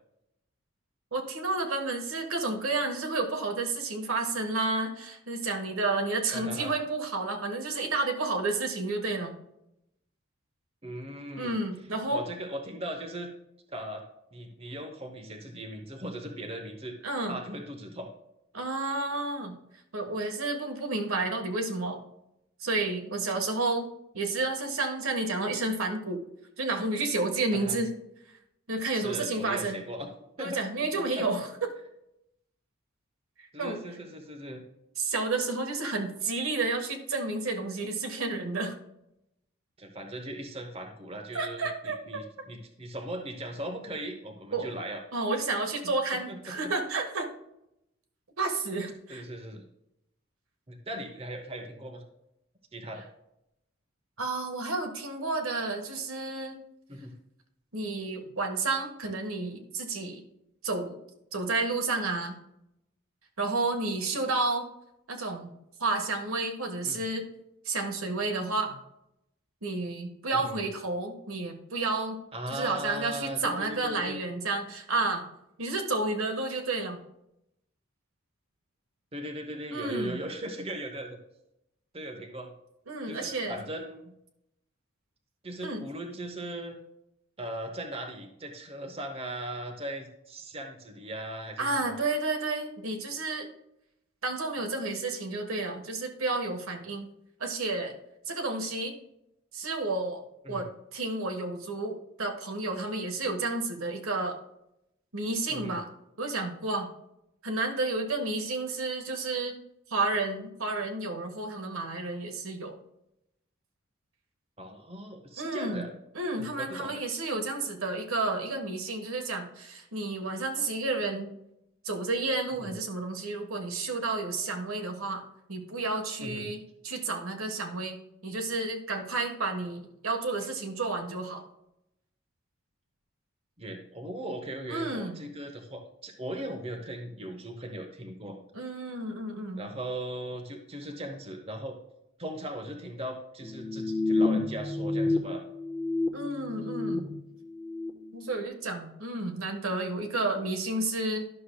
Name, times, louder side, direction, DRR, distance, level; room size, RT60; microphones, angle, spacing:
voice 1, 1.1-9.3 11.4-12.2 17.0-17.4 18.5-19.6 19.9-22.0 22.6-23.9 24.1-26.2 26.6-27.9 28.7-29.8 30.4-31.5 33.4-33.8 35.0-38.7 41.3-42.0 44.5-44.7 45.1-47.3 48.4-49.2 54.2-56.6 57.7-60.2 60.6-61.0 61.3-62.4 63.4-64.7 65.1-65.5 65.8-67.2 67.6-68.8 69.6-72.2 72.5-75.3 75.6-77.0 79.7-80.2 82.9-83.6 85.6-85.8 91.6-93.5 94.2-97.1 97.4-97.9 98.3-99.0 99.5-104.4 105.1-105.9 106.2-106.9 107.4-109.5 109.9-112.7 115.4-115.8 116.1-121.3 121.8-125.2 125.5-128.0 128.2-131.4 134.7-135.2 138.5-139.7 146.1-147.1 148.1-151.2, right 3 dB, 80° right, 3 dB, 1.4 m, -31 dB
voice 2, 6.3-6.7 10.8-11.6 12.1-13.3 13.7-14.0 14.3-17.0 17.3-18.1 27.5-27.8 28.9-30.6 31.0-31.3 33.5-34.6 39.8-45.0 45.8-46.7 49.1-49.7 50.7-52.0 52.7-53.0 56.9-57.1 66.8-67.0 70.3-70.7 72.3-74.2 79.1-81.2 81.9-82.5 83.1-84.1 85.4-86.8 87.4-92.0 100.4-100.6 105.5-105.8 114.6-115.9 116.4-117.0 122.6-122.7 126.2-126.5 133.6-138.4 139.6-141.8 142.2-145.4, right 1 dB, 25° right, 3 dB, 0.9 m, -38 dB
sound 1, 143.4-145.2 145.5-147.1 147.5-147.9, left 2 dB, 5° right, 1.1 m, -29 dB
11.5 x 6.5 x 2.3 m, 0.83 s
head